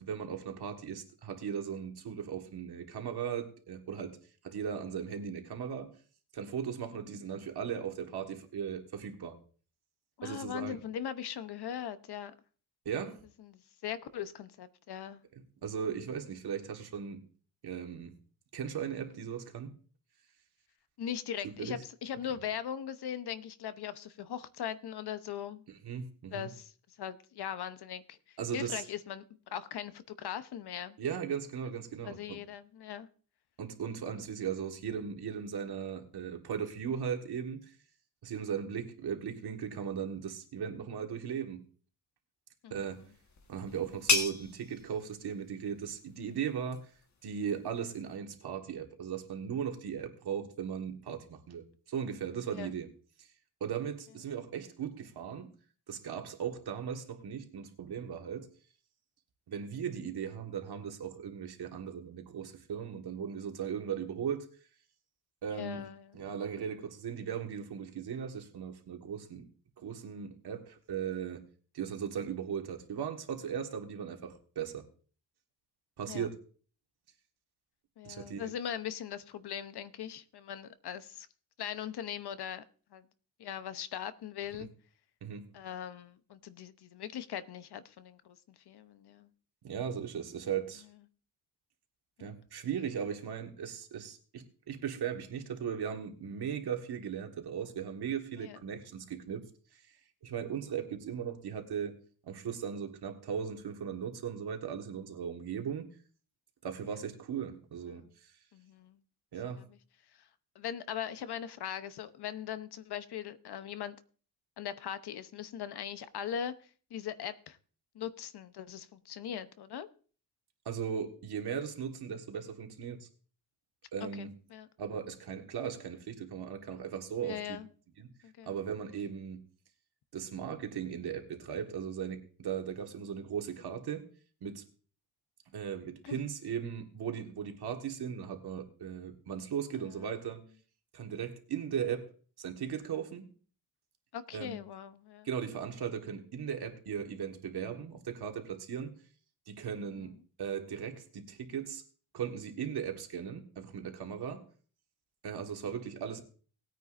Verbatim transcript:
wenn man auf einer Party ist, hat jeder so einen Zugriff auf eine Kamera äh, oder halt hat jeder an seinem Handy eine Kamera, kann Fotos machen und die sind dann für alle auf der Party äh, verfügbar. Also Ah, Wahnsinn, von sozusagen, dem habe ich schon gehört, ja. ja, Das ist ein sehr cooles Konzept, ja. also ich weiß nicht, vielleicht hast du schon, ähm, kennst du eine App, die sowas kann? Nicht direkt. Ich habe Zufällig? ich hab nur Okay. Werbung gesehen, denke ich, glaube ich, auch so für Hochzeiten oder so, Mhm, mhm. dass es halt, ja, wahnsinnig Also hilfreich das, ist. Man braucht keine Fotografen mehr. ja, ganz genau, ganz genau. Also Und jeder, ja. Und, und vor allem das Witzige, also aus jedem, jedem seiner äh, Point of View halt eben, aus jedem seinem Blick, äh, Blickwinkel kann man dann das Event nochmal durchleben. Äh, Mhm. Dann haben wir auch noch so ein Ticketkaufsystem integriert. Das, die Idee war, die Alles in eins Party-App. Also, dass man nur noch die App braucht, wenn man Party machen will. So ungefähr, das war die Ja. Idee. Und damit sind wir auch echt gut gefahren. Das gab es auch damals noch nicht. Und das Problem war halt, wenn wir die Idee haben, dann haben das auch irgendwelche andere, eine große Firmen und dann wurden wir sozusagen irgendwann überholt. Ähm, Ja, ja. ja, lange Rede, kurzer Sinn. Die Werbung, die du vermutlich gesehen hast, ist von einer, von einer großen, großen App, äh, die uns dann sozusagen überholt hat. Wir waren zwar zuerst, aber die waren einfach besser. Ja. Passiert. Das hat Ja, das ist die. immer ein bisschen das Problem, denke ich, wenn man als Kleinunternehmer oder halt ja was starten will Mhm. Mhm. ähm, und so diese, diese Möglichkeiten nicht hat von den großen Firmen, ja. Ja, so ist es. Ist halt Ja, ja, ja. schwierig, aber ich meine, es, es, ich, ich beschwere mich nicht darüber. Wir haben mega viel gelernt daraus. Wir haben mega viele Ja, Connections geknüpft. Ich meine, unsere App gibt es immer noch. Die hatte am Schluss dann so knapp eintausendfünfhundert Nutzer und so weiter, alles in unserer Umgebung. Dafür war es echt cool. Also, ja. Mhm, das ja. glaube ich. Wenn, aber ich habe eine Frage, so wenn dann zum Beispiel ähm, jemand an der Party ist, müssen dann eigentlich alle diese App nutzen, dass es funktioniert, oder? Also, je mehr das nutzen, desto besser funktioniert es. Okay, Ähm, ja. aber ist kein, klar, ist keine Pflicht, da kann man kann auch einfach so Ja, auf die ja. Liste gehen. Okay. Aber wenn man eben das Marketing in der App betreibt, also seine, da, da gab es immer so eine große Karte mit, äh, mit Pins eben, wo die, wo die Partys sind, dann hat man, äh, wann es losgeht und so Ah, weiter, kann direkt in der App sein Ticket kaufen. okay, Ähm, wow, ja. genau, die Veranstalter können in der App ihr Event bewerben, auf der Karte platzieren. Die Mhm. können äh, direkt die Tickets, konnten sie in der App scannen, einfach mit einer Kamera. Äh, also es war wirklich alles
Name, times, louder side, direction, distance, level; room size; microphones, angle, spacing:
voice 1, 0.0-4.2 4.4-5.9 6.3-9.4 10.2-10.8 12.8-13.2 15.6-17.2 17.6-18.1 18.5-19.7 21.6-21.8 25.7-26.5 28.4-28.8 31.0-32.4 33.6-37.7 38.2-41.6 42.7-43.0 43.5-46.8 47.2-52.9 53.6-55.5 55.9-58.5 59.5-64.5 65.4-65.9 66.1-69.5 69.8-71.4 71.7-74.8 76.0-76.4 78.0-78.5 84.6-84.7 85.2-85.5 89.6-90.8 92.2-99.5 100.2-101.9 102.2-105.9 106.6-108.0 109.3-109.6 120.6-123.1 123.9-124.3 124.8-127.6 128.0-128.1 128.5-129.4 130.1-134.0 134.4-134.6 135.5-140.4 140.9-142.1 142.4-143.2 144.3-144.6 145.2-148.9 149.5-150.1 150.4-151.8 152.1-154.4 155.2-156.2, right 8 dB, 85° right, 1.7 m, -37 dB
voice 2, 10.2-12.3 13.4-15.2 21.0-25.6 26.3-26.7 27.0-29.2 29.5-31.0 32.0-33.1 42.6-43.0 52.5-52.7 65.4-66.2 76.1-76.3 78.0-81.3 81.6-82.6 82.9-83.0 83.4-84.7 85.5-88.4 88.7-89.3 92.2-92.3 98.4-98.6 106.8-107.0 107.9-108.1 108.5-109.0 109.6-109.8 110.5-114.0 114.6-116.5 116.9-117.6 117.9-119.9 124.0-124.7 127.2-127.7 128.2-128.5 136.0-136.2 139.8-140.1 144.1-145.3 149.9-150.1 155.3-155.5, left 9 dB, 85° left, 0.9 m, -40 dB
sound 1, 42.7-48.2, left 4 dB, 45° left, 1.6 m, -37 dB
19.0 x 9.3 x 2.6 m
wide cardioid pair, 120°, 38 cm